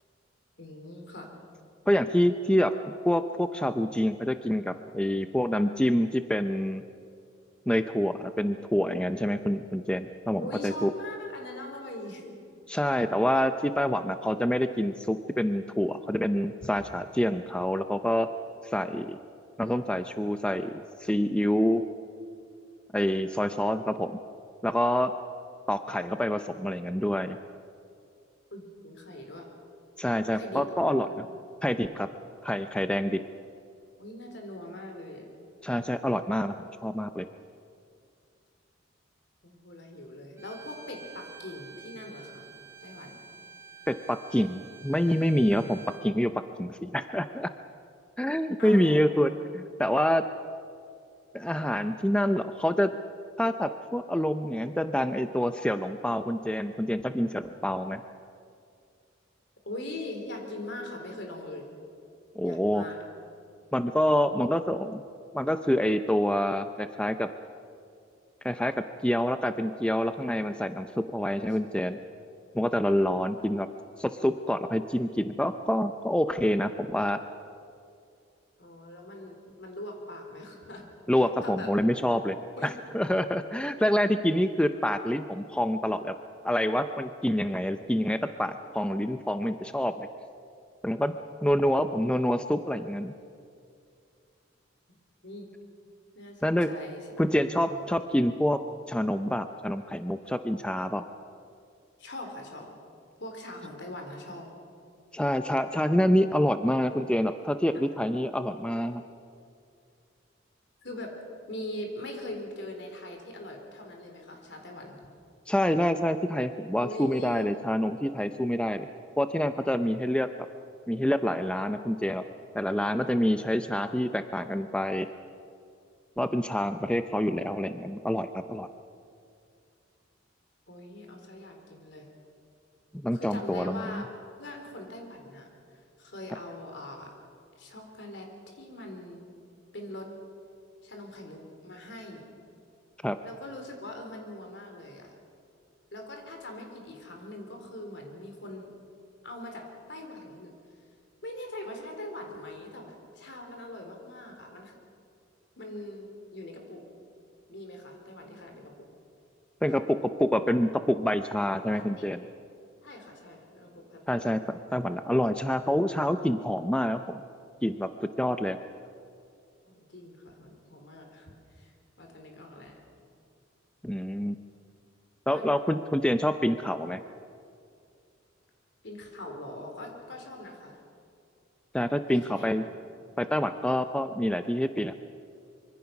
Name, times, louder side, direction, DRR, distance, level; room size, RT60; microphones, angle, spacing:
voice 1, 0.6-1.3 2.5-2.6 10.4-12.4 28.5-29.5 30.3-31.4 34.0-35.3 39.4-42.5 42.8-43.2 48.6-49.2 59.6-61.6 62.4-63.0 71.3-71.7 78.6-80.8 81.1-81.7 82.6-82.7 95.2-95.5 96.1-97.3 97.5-97.9 102.0-102.7 103.2-104.5 110.8-111.1 111.5-115.0 116.8-117.4 130.7-132.1 133.1-134.1 134.4-135.5 136.0-137.1 137.5-139.3 139.7-140.1 140.8-142.3 143.2-145.1 145.9-148.7 149.2-150.5 151.2-154.7 155.6-156.8 157.5-158.7 159.7-159.8 161.6-162.1 162.8-164.3 169.6-171.7 172.0-172.8 175.3-175.5 178.8-180.8 182.1-182.8, left 1 dB, 65° left, 3 dB, 4.1 m, -42 dB
voice 2, 1.9-2.7 3.1-6.8 7.7-10.9 12.7-18.3 18.6-19.2 19.6-21.8 22.9-24.2 24.6-25.1 25.7-27.4 30.0-31.2 31.6-32.1 32.4-33.2 35.6-36.5 36.8-37.3 43.9-46.3 46.6-47.5 48.2-49.3 49.5-50.2 51.3-52.9 53.4-58.0 62.4-62.9 63.7-65.0 65.3-67.3 68.4-68.7 69.0-72.0 72.5-73.7 74.0-77.2 81.1-82.4 82.6-86.1 86.4-90.1 90.8-91.2 91.4-93.1 96.4-96.7 97.2-98.6 98.9-101.0 105.1-109.0 115.5-118.9 119.2-120.3 120.9-122.3 122.5-125.1 126.2-128.7 132.9-134.0 143.0-143.2 159.6-159.8 160.2-162.2 164.1-167.2 167.6-168.6 173.8-174.3 175.3-177.0 181.7-182.6 183.2-184.9, equal, 5° left, 9 dB, 0.6 m, -27 dB
Bowed string instrument, 40.4-46.1, right 5 dB, 15° right, 3.2 m, -49 dB
25.0 x 24.5 x 6.0 m, 2.4 s
head